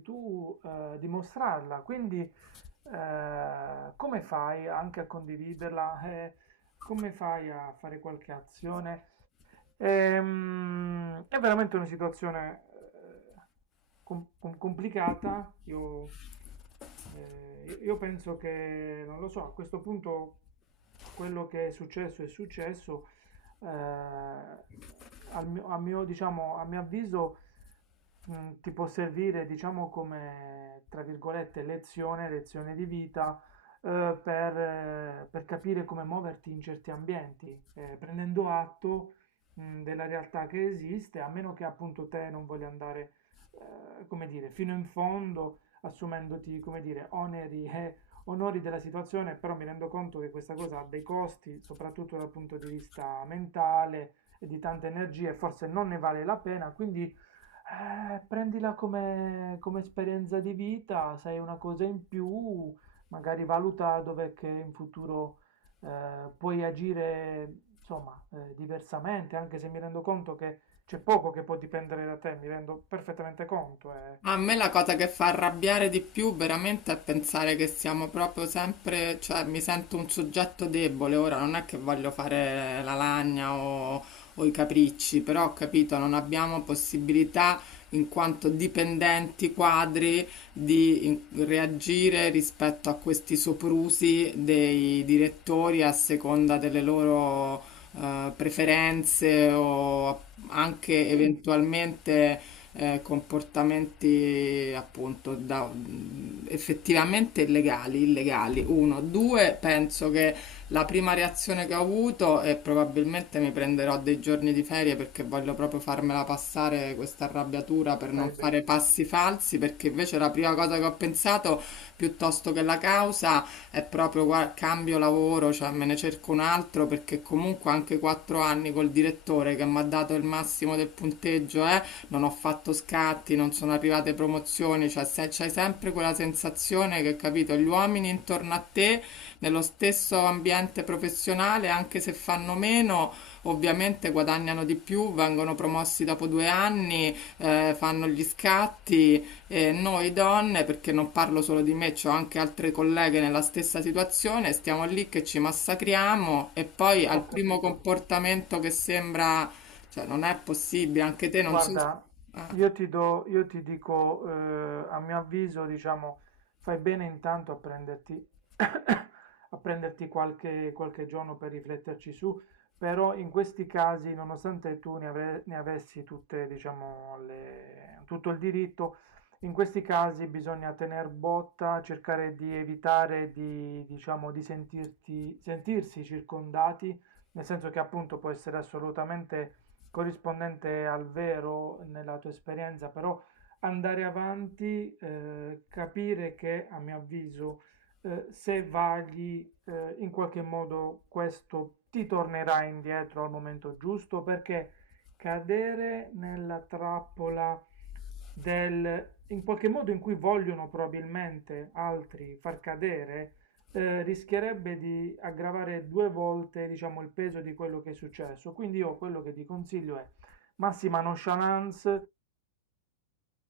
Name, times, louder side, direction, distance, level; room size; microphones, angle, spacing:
voice 1, 0.0-2.6 2.9-6.3 6.9-9.0 9.5-13.4 14.1-16.1 17.1-20.3 21.2-23.1 23.6-24.6 24.9-27.4 28.3-39.1 39.6-43.1 43.6-45.6 45.8-54.1 54.4-62.8 63.1-65.3 65.8-67.6 67.9-70.6 70.9-74.2 101.1-101.4 118.1-118.6 151.7-151.8 157.1-157.8 161.5-162.1 162.5-166.2 166.6-168.3 168.6-172.4 172.8-187.0 187.3-189.5 189.9-193.3 193.6-197.6 198.0-204.7 205.2-207.6 208.4-213.3 213.7-222.1, right 8 dB, 45° right, 0.6 m, -33 dB
voice 2, 74.2-161.8 162.3-162.6, left 8 dB, 20° left, 0.4 m, -27 dB
2.9 x 2.2 x 2.3 m
supercardioid pair, 165°, 0 cm